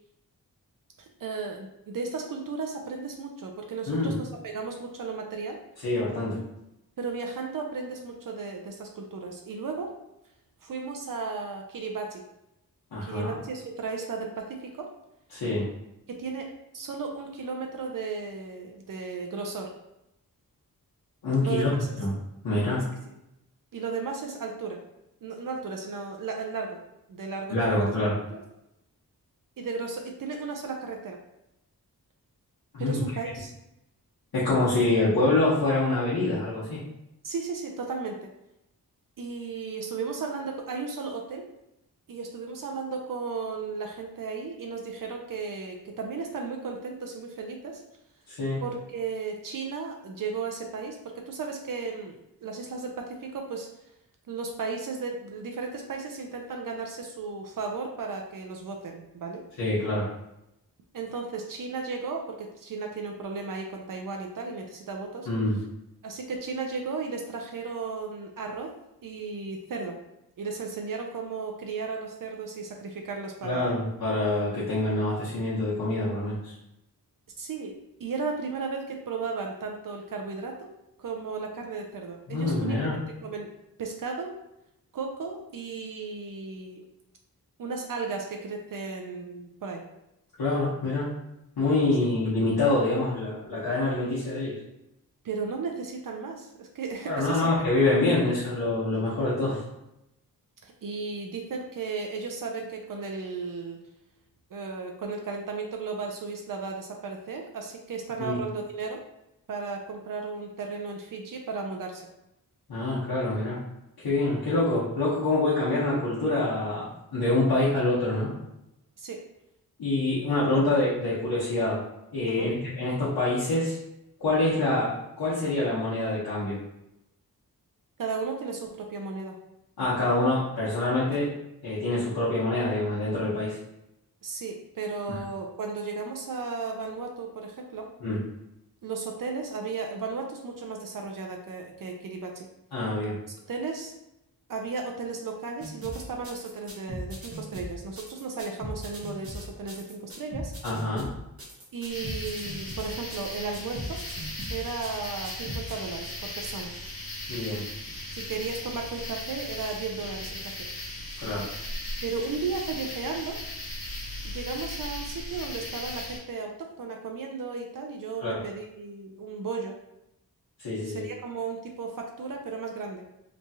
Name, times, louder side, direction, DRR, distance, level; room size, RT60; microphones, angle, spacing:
voice 1, 1.0-5.6 7.0-9.9 10.6-12.2 13.0-14.9 16.1-19.7 21.4-21.7 22.9-23.0 23.7-24.8 25.2-26.8 27.1-27.9 28.3-28.4 29.6-31.2 32.8-33.5 37.2-38.3 39.2-41.5 42.1-47.8 48.6-53.7 54.3-59.4 60.9-65.3 66.0-68.7 69.0-70.0 70.4-73.8 77.4-77.7 78.0-80.7 81.0-83.5 83.8-84.4 84.9-86.8 87.6-89.8 95.2-97.8 100.6-103.8 104.5-109.0 109.5-112.1 119.0-119.2 120.5-120.7 122.3-122.5 128.0-129.4 134.2-137.9 138.8-142.5 143.5-144.0 144.5-150.5 151.7-154.0 154.5-156.7 158.1-160.7 162.0-163.4 164.2-169.8 170.8-173.0, right 4 dB, 60° right, 2 dB, 0.5 m, -35 dB
voice 2, 5.8-6.4 12.9-13.3 15.3-15.7 21.2-22.1 22.4-22.9 27.5-28.1 32.7-33.3 34.3-36.8 48.3-48.6 59.6-60.1 65.3-65.6 73.4-76.5 82.3-83.0 90.4-91.1 91.6-94.6 97.0-99.6 108.2-108.4 112.7-113.6 114.0-118.3 119.8-121.8 122.1-123.8 124.2-126.6 129.8-131.3 131.6-133.6 138.0-138.2 142.7-143.2 150.6-151.1 157.3-157.6 161.2-161.5 168.2-168.4 170.6-171.0, left 2 dB, 80° left, -9 dB, 0.9 m, -26 dB
sound 1, 145.6-155.7, equal, 40° right, 0.8 m, -39 dB
sound 2, 151.9-166.2, left 1 dB, 55° left, 1.2 m, -38 dB
3.0 x 2.2 x 2.7 m, 0.85 s
wide cardioid pair, 100°, 37 cm